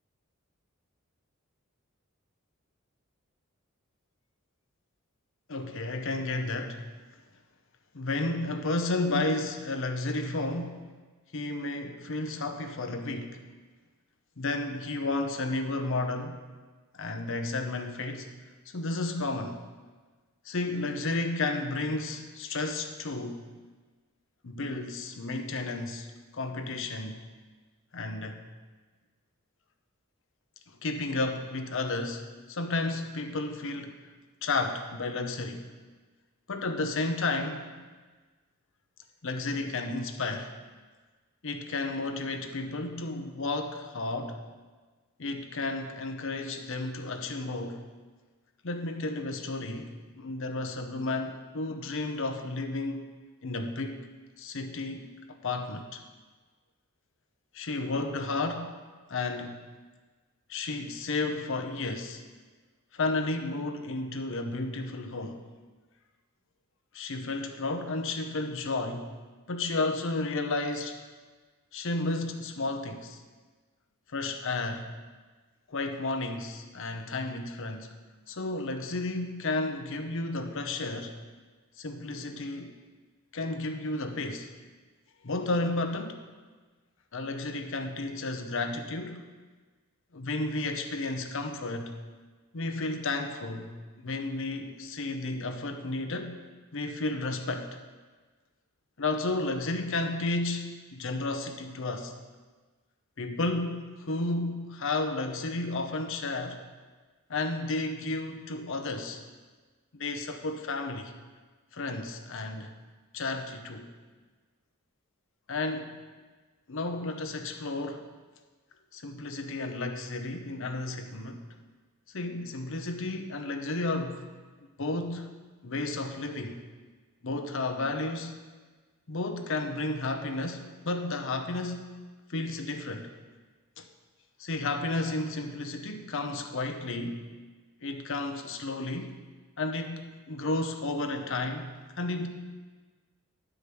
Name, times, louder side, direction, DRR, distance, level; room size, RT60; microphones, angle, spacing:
voice 1, 5.5-6.9 7.9-10.9 11.3-13.4 14.4-16.4 16.9-18.3 18.7-19.6 20.4-23.4 24.4-26.1 26.3-27.3 27.9-28.5 30.7-34.0 34.4-35.7 36.5-37.7 39.2-40.5 41.4-44.4 45.2-47.8 48.6-53.1 53.4-54.0 54.4-55.1 55.4-56.0 57.5-58.8 59.1-59.6 60.5-62.2 62.9-65.4 66.9-69.1 69.5-71.0 71.7-73.2 74.1-74.9 75.7-77.9 78.3-81.1 81.8-82.7 83.3-84.5 85.2-86.2 87.1-89.2 90.1-91.9 92.5-96.4 96.7-97.7 99.0-102.1 103.2-106.6 107.3-109.2 109.9-111.1 111.7-112.7 113.1-113.9 115.5-116.0 116.7-118.1 118.9-121.4 122.1-124.2 124.8-125.3 125.6-126.6 127.2-128.4 129.1-131.9 132.3-133.1 133.8-133.9 134.4-137.2 137.8-139.1 139.6-142.3, left 2 dB, 65° left, 5 dB, 0.8 m, -32 dB
10.5 x 4.9 x 6.8 m, 1.3 s
head